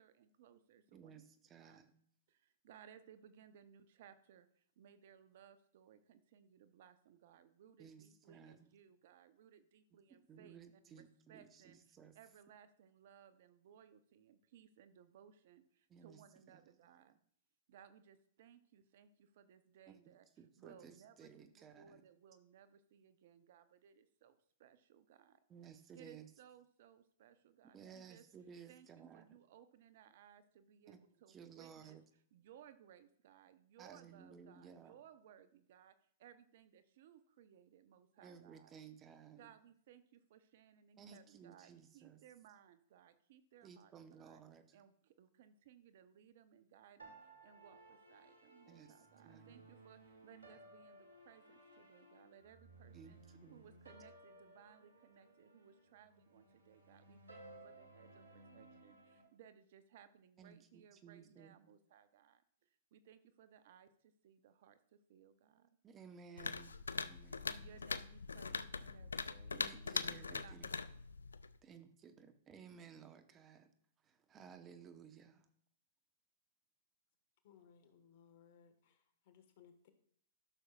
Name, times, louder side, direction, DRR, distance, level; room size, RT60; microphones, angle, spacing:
voice 1, 0.0-1.2 1.6-1.8 2.3-10.6 10.9-17.2 17.7-20.3 20.6-25.4 25.9-28.2 28.7-32.0 32.3-35.9 36.2-38.7 39.4-44.4 44.7-47.1 47.4-53.2 53.5-65.8 67.5-70.9, right 8 dB, 60° right, 12 dB, 0.7 m, -63 dB
voice 2, 0.9-1.9 7.8-8.7 10.1-12.1 15.9-16.2 16.5-16.6 19.9-22.0 25.5-26.3 27.7-29.4 30.9-32.0 33.8-35.0 38.2-39.5 41.0-42.2 43.6-44.8 48.7-49.6 52.9-53.7 60.4-61.5 65.8-67.8 69.5-70.7 71.6-73.7 74.0-75.5, right 7 dB, 25° right, 8 dB, 0.9 m, -58 dB
sound 1, 47.0-59.2, right 2 dB, 85° right, 2.3 m, -60 dB
sound 2, 66.4-71.6, left 4 dB, 85° left, 0.4 m, -42 dB
voice 3, 77.4-79.9, left 7 dB, 50° left, 8 dB, 1.4 m, -65 dB
13.5 x 6.4 x 2.4 m, 0.63 s
hypercardioid pair, 115°, 0 cm